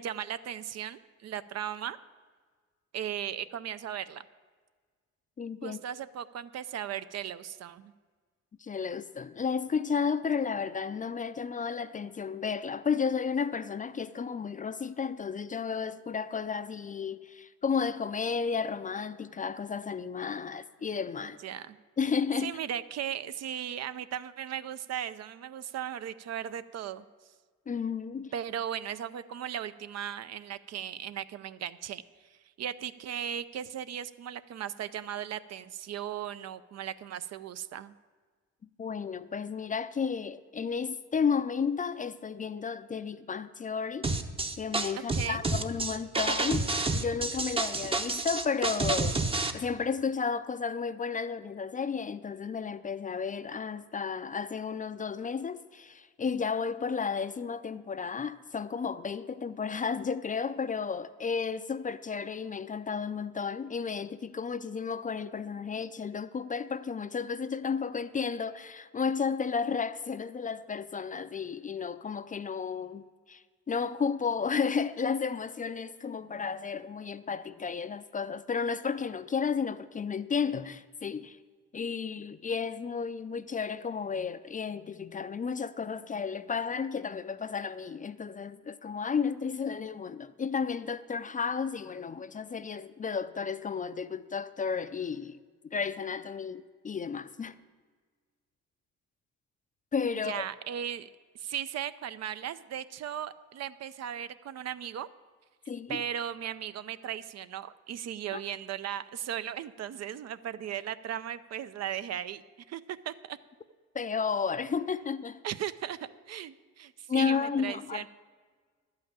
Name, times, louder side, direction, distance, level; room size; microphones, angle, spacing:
voice 1, 0.0-2.0 2.9-4.2 5.6-7.9 21.2-21.8 22.4-27.0 28.3-32.0 32.6-37.9 45.1-45.4 100.3-101.1 101.3-105.1 105.9-112.4 112.7-113.4 115.4-116.0 116.3-118.1, right 10 dB, 60° right, 0.5 m, -37 dB
voice 2, 5.4-5.8 8.6-21.4 22.0-22.6 27.7-28.3 38.8-44.1 44.5-49.2 49.5-81.4 81.7-95.4 95.6-97.6 99.9-100.4 105.7-106.0 108.3-108.4 113.9-115.4 117.1-118.1, left 6 dB, 25° left, 0.4 m, -33 dB
sound 1, 44.0-49.5, right 2 dB, 20° right, 0.7 m, -29 dB
11.5 x 5.7 x 8.7 m
cardioid pair, 90°, 30 cm